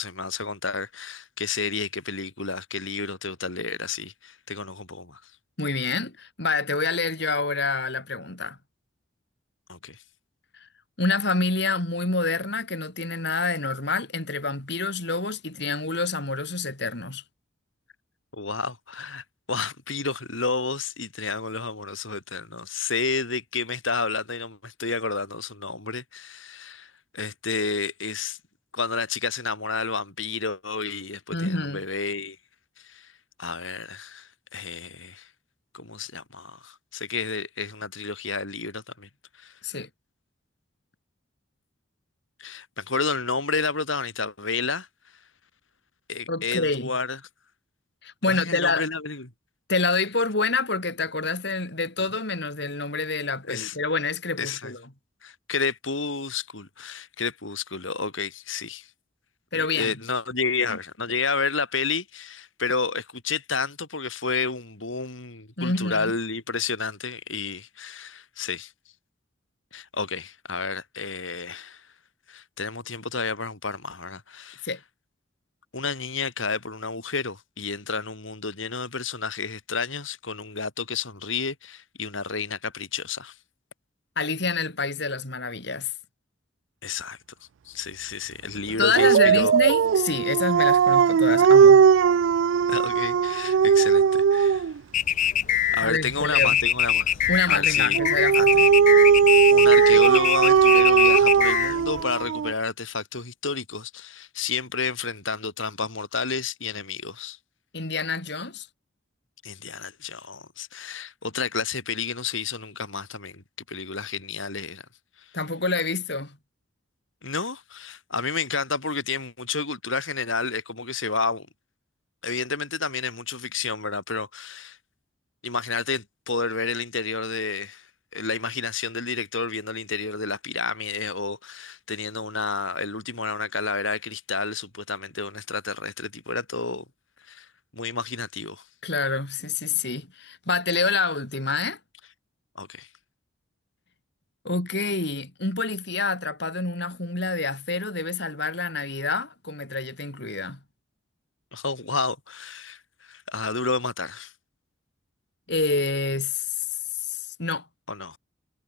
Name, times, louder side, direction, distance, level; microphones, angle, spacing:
voice 1, 0.0-5.2 9.7-10.0 18.3-28.4 28.7-32.4 32.8-33.1 33.4-35.3 35.7-39.1 39.4-39.5 42.4-44.9 46.1-47.2 48.3-49.3 52.0-52.1 53.5-53.8 54.4-54.7 55.2-58.9 59.5-68.7 69.7-71.8 72.3-74.7 75.7-83.3 86.8-87.2 87.7-89.6 92.7-94.7 95.7-97.1 97.5-98.0 98.3-98.5 99.5-107.4 109.4-114.8 117.2-121.5 122.2-124.8 125.4-127.9 128.1-136.8 137.3-137.5 137.7-138.6 142.6-142.9 151.5-154.3 157.9-158.2, left 4 dB, 90° left, 4.0 m, -30 dB
voice 2, 5.6-8.6 11.0-17.2 31.3-31.8 39.6-39.9 46.3-46.9 48.0-48.9 49.7-54.9 59.5-60.0 65.6-66.1 74.6-74.8 84.2-85.9 88.7-91.9 95.8-96.6 97.3-98.7 107.7-108.7 115.3-116.4 138.8-141.8 144.4-150.6 155.5-156.7 157.0-157.7, left 3 dB, 60° left, 3.7 m, -27 dB
Dog, 88.9-94.8 97.9-102.5, right 7 dB, 80° right, 0.4 m, -18 dB
sound 1, 94.9-102.0, left 10 dB, 40° left, 0.3 m, -23 dB
head